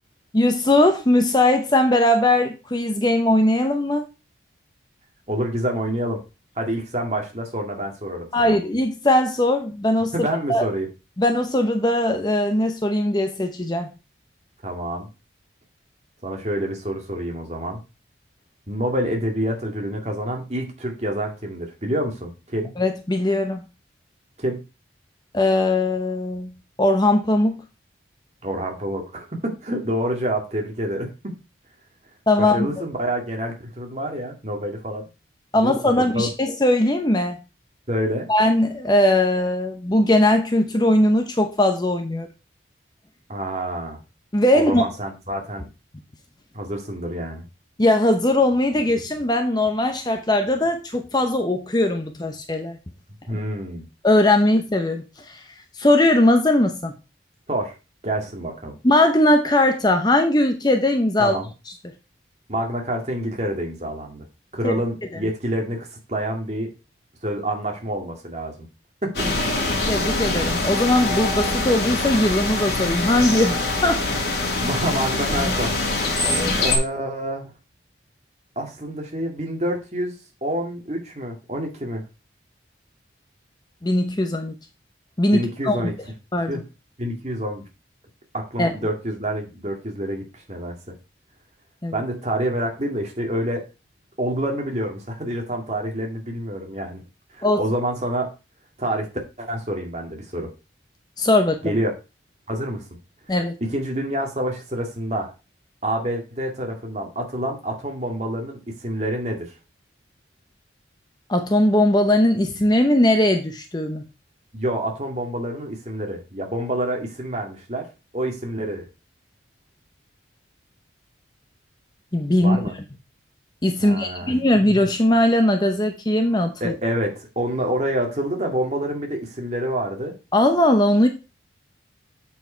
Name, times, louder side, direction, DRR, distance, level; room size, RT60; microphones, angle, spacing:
voice 1, 0.3-4.1 8.3-10.6 11.2-13.9 22.8-23.6 25.3-26.5 26.8-27.6 32.3-32.7 35.5-37.4 38.3-42.3 44.3-44.8 47.8-52.8 53.3-53.4 54.0-55.4 55.8-56.9 58.8-61.3 64.6-64.7 69.9-74.0 74.3-74.5 76.2-76.6 83.8-84.5 85.2-85.8 86.3-86.6 88.6-88.8 91.8-92.0 97.4-97.6 101.2-101.7 103.3-103.5 111.3-114.0 122.1-122.7 123.6-126.7 130.3-131.1, left 1 dB, 20° left, 5 dB, 0.7 m, -19 dB
voice 2, 5.3-6.2 6.6-8.5 10.1-10.9 14.6-15.1 16.2-17.8 18.7-22.7 24.4-24.6 28.4-31.1 32.4-35.0 35.5-36.3 37.9-38.3 43.3-44.0 44.5-45.7 46.5-47.4 53.3-53.8 57.5-57.7 58.0-58.7 61.2-61.5 62.5-64.3 64.5-66.7 67.2-68.5 69.0-69.1 69.5-69.8 74.6-75.7 76.6-77.5 78.6-80.1 80.4-82.0 85.3-85.9 86.5-86.6 87.0-87.6 88.3-90.7 91.9-93.6 94.2-97.0 97.3-98.3 98.8-99.1 99.4-100.5 101.6-101.9 102.5-102.9 103.6-105.3 105.8-109.4 114.5-117.9 118.1-118.9 122.4-122.7 123.8-124.3 126.6-130.1, right 1 dB, 35° right, 2 dB, 2.0 m, -27 dB
sound 1, 69.1-76.8, left 2 dB, 60° left, 2.4 m, -24 dB
8.2 x 4.9 x 4.4 m, 0.28 s
head